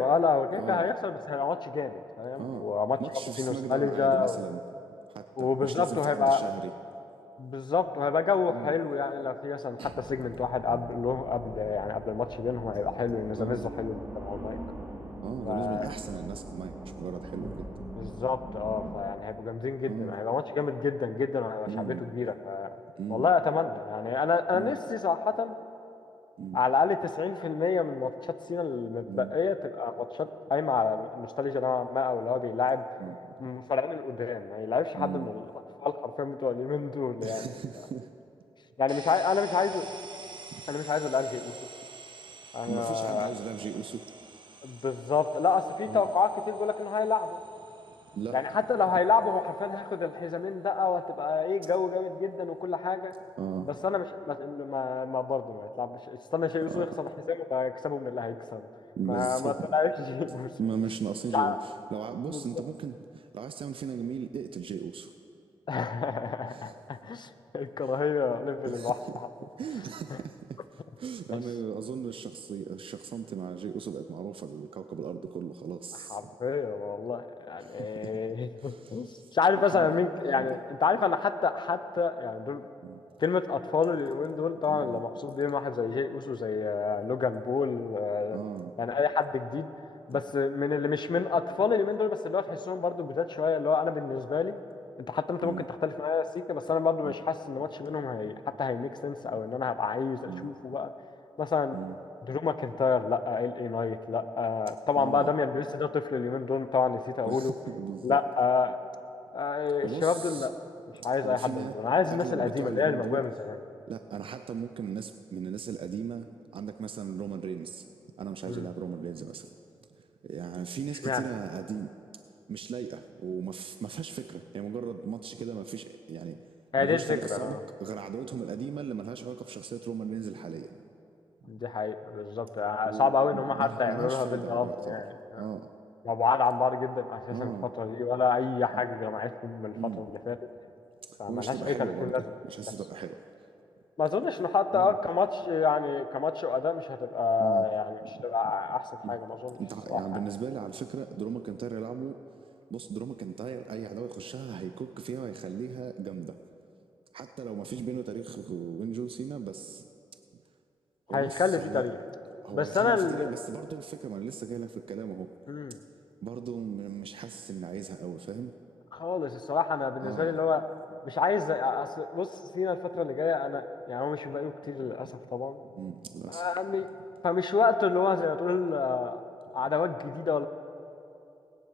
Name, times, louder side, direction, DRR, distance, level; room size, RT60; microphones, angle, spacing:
voice 1, 0.0-3.0 3.4-4.4 5.4-6.5 7.4-14.6 15.4-15.9 18.0-22.7 23.1-25.5 26.5-32.8 33.4-35.5 35.8-37.5 38.8-39.9 40.7-41.5 42.5-43.3 44.6-47.4 48.3-53.1 53.8-58.7 59.1-60.5 61.3-61.6 62.3-62.4 65.7-69.3 71.3-71.4 76.1-82.7 83.2-88.4 88.8-89.7 90.1-94.6 95.1-95.5 95.8-100.9 101.4-101.8 102.3-107.5 108.0-108.8 109.3-110.6 111.0-113.6 118.5-118.7 121.0-121.3 126.7-127.6 131.5-135.1 135.3-135.4 136.0-137.5 137.8-140.4 141.2-142.2 144.0-149.6 149.9-150.0 161.1-162.0 162.5-163.3 165.5-165.8 168.9-170.6 171.0-175.6 176.3-176.9 177.2-179.2 179.5-180.5, left 5 dB, 55° left, 12 dB, 0.7 m, -29 dB
voice 2, 0.6-0.9 2.4-2.7 3.0-4.6 5.1-6.7 8.5-8.7 9.8-10.0 13.4-13.7 15.2-17.7 19.9-20.2 21.7-22.0 23.0-23.3 24.5-24.8 26.4-26.6 29.1-29.3 33.0-33.3 35.0-35.3 37.2-38.1 40.5-40.7 42.7-44.0 45.9-46.1 48.1-48.4 53.4-53.7 56.7-56.9 59.0-59.7 60.3-65.1 66.5-66.7 67.8-68.0 68.3-76.2 77.6-78.2 78.6-80.5 82.8-83.0 84.7-85.3 88.3-88.7 90.1-90.2 95.4-95.7 97.0-97.1 98.2-98.3 100.3-100.5 101.7-102.0 105.0-105.3 107.3-108.2 109.8-110.5 111.0-111.7 112.1-113.2 113.9-116.3 116.5-117.9 118.2-119.5 120.2-121.9 122.5-126.4 126.8-130.8 132.8-135.0 135.4-135.7 137.3-137.7 138.7-138.8 139.8-140.0 141.0-143.2 144.7-145.0 147.4-147.7 149.0-149.2 149.6-152.2 152.7-156.4 157.1-159.9 161.1-161.8 162.4-165.3 166.2-168.5 170.0-170.4 174.8-174.9 175.6-176.5, right 7 dB, 75° right, 9 dB, 0.5 m, -37 dB
sound 1, 9.8-18.9, right 1 dB, 25° right, 3.2 m, -42 dB
sound 2, 38.9-52.6, right 4 dB, 60° right, 1.3 m, -50 dB
19.5 x 10.5 x 5.0 m, 2.7 s
cardioid pair, 65°, 9 cm